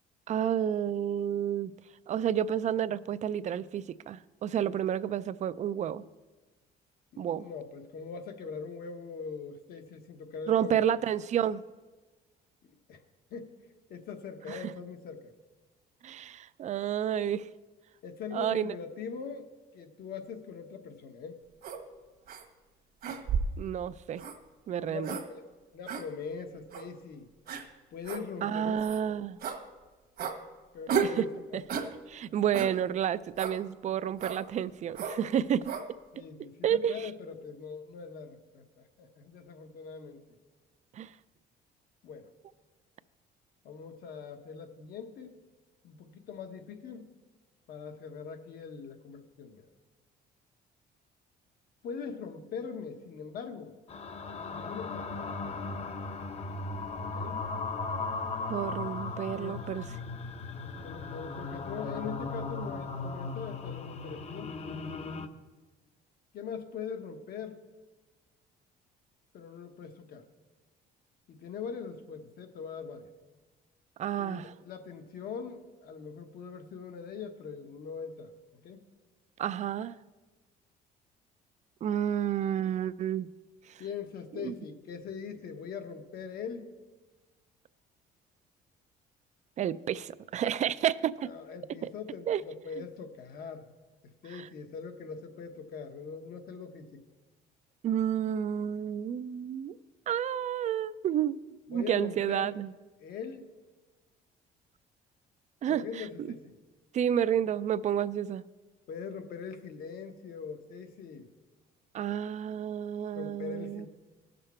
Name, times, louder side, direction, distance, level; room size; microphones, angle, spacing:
voice 1, 0.3-1.7 2.1-6.0 7.2-7.5 10.5-11.6 14.5-14.6 16.0-17.5 18.3-18.7 23.6-24.2 24.7-25.2 28.4-29.4 31.0-31.2 31.5-31.6 32.1-35.8 36.6-37.1 40.9-41.1 58.5-59.9 74.0-74.5 79.4-80.0 81.8-83.3 83.7-83.8 84.4-84.5 89.6-91.3 91.8-91.9 92.3-92.4 94.3-94.5 97.8-99.8 100.1-101.4 101.7-102.7 105.6-106.3 106.9-108.4 111.9-113.9, right 9 dB, 45° right, 0.4 m, -30 dB
voice 2, 7.1-10.8 12.9-13.0 13.3-13.6 13.9-15.3 18.0-19.5 19.7-21.4 24.9-25.4 25.7-27.3 27.9-28.9 30.7-31.6 36.1-38.7 39.0-40.4 42.0-42.3 43.6-45.4 45.8-47.1 47.7-49.7 51.8-53.7 54.5-55.2 57.1-57.5 59.3-59.7 60.8-64.6 66.3-67.6 69.3-70.2 71.3-73.1 74.1-78.3 78.6-78.8 83.8-86.8 91.2-93.7 94.0-97.0 101.7-102.5 103.0-103.5 105.7-106.6 108.9-111.3 113.1-113.9, left 6 dB, 65° left, 1.2 m, -42 dB
sound 1, 21.6-21.8 22.3-22.4 23.0-23.6 24.2-24.4 25.0-25.2 25.9-26.0 26.7-26.9 27.5-27.6 28.0-28.2 28.8-29.0 29.4-29.6 30.2-30.4 30.9-31.2 31.7-31.9 32.5-32.7 33.4-33.6 34.2-34.4 34.9-35.2 35.6-35.9, right 6 dB, 65° right, 1.4 m, -33 dB
sound 2, 53.9-65.3, left 3 dB, 40° left, 0.7 m, -37 dB
16.5 x 6.8 x 4.3 m
cardioid pair, 110°, 17 cm